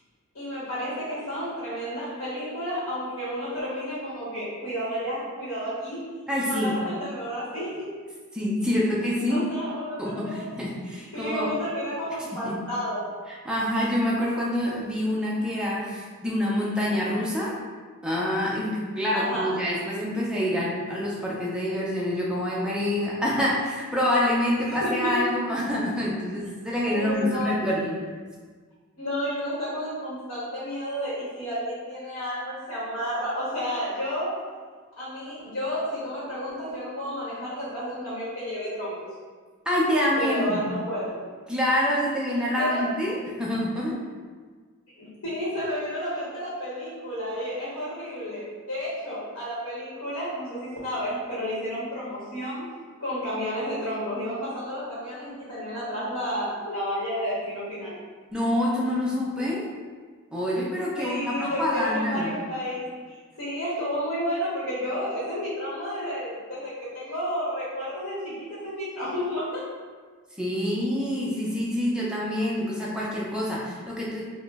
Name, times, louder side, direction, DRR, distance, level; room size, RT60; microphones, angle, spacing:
voice 1, 0.3-6.0 6.4-7.9 9.3-10.4 11.1-13.1 19.1-19.6 24.7-25.3 26.9-27.7 29.0-34.4 35.0-39.1 40.1-41.2 42.6-42.9 44.9-52.6 53.0-57.9 61.0-69.7, equal, 60° left, -9 dB, 0.9 m, -31 dB
voice 2, 6.3-6.7 8.3-9.4 10.0-11.5 13.4-17.5 18.0-28.0 39.7-40.6 41.5-44.0 58.3-59.6 60.3-62.3 70.4-74.2, left 1 dB, 5° right, -6 dB, 0.4 m, -26 dB
2.9 x 2.0 x 3.4 m, 1.5 s
head